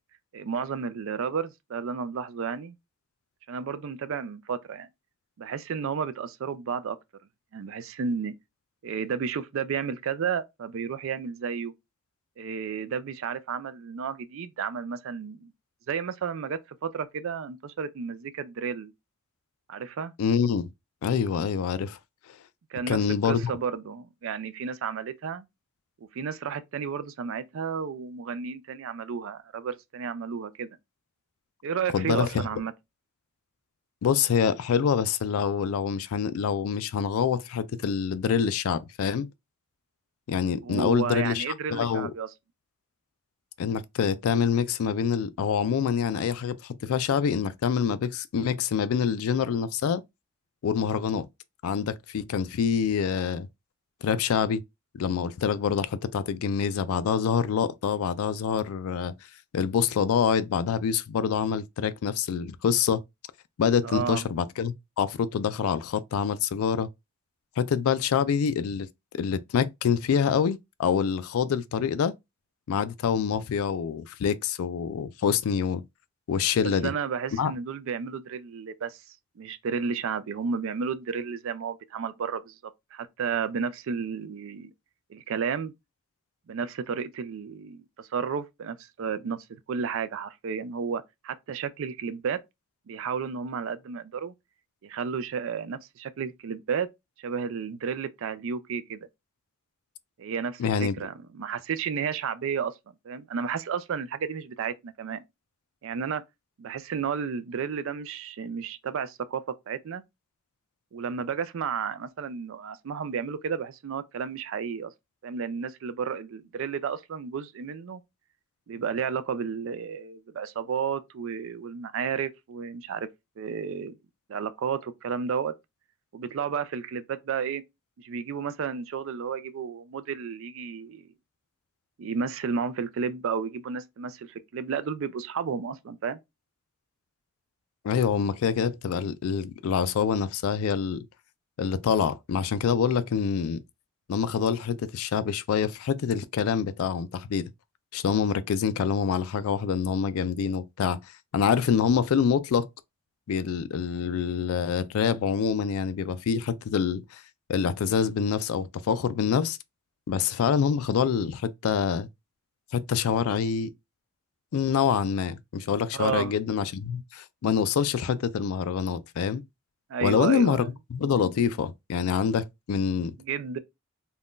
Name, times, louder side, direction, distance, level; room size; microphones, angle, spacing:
voice 1, 0.3-2.8 3.5-4.9 5.4-7.0 7.5-8.3 8.8-11.7 12.4-15.5 15.9-18.9 19.7-20.1 22.7-25.4 26.1-30.7 31.6-32.7 40.6-42.3 63.8-64.2 76.8-82.6 82.9-84.7 85.1-85.7 86.5-92.4 92.9-94.3 94.8-96.9 97.2-99.1 100.2-102.7 103.0-105.2 105.8-106.2 106.6-110.0 110.9-114.9 115.2-118.0 118.7-123.1 123.4-124.0 124.3-125.5 126.1-127.6 128.0-131.1 132.0-136.2 165.9-166.3 169.9-170.7 173.2-173.6, right 6 dB, 65° right, 0.4 m, -32 dB
voice 2, 20.2-20.7 21.0-22.0 22.9-23.5 31.9-32.4 34.0-39.3 40.3-41.4 41.7-42.1 43.6-50.0 50.6-51.3 51.6-53.5 54.0-54.6 54.9-59.1 59.5-63.0 63.6-66.9 67.6-68.9 69.2-72.1 72.7-75.8 76.3-76.9 77.3-77.5 100.6-100.9 137.8-141.0 141.6-143.6 144.1-147.5 147.9-151.0 151.3-152.7 153.3-157.2 157.5-159.6 160.1-162.1 162.7-163.7 164.5-169.4 170.0-173.1, left 7 dB, 80° left, 0.3 m, -26 dB
2.6 x 2.3 x 3.5 m
head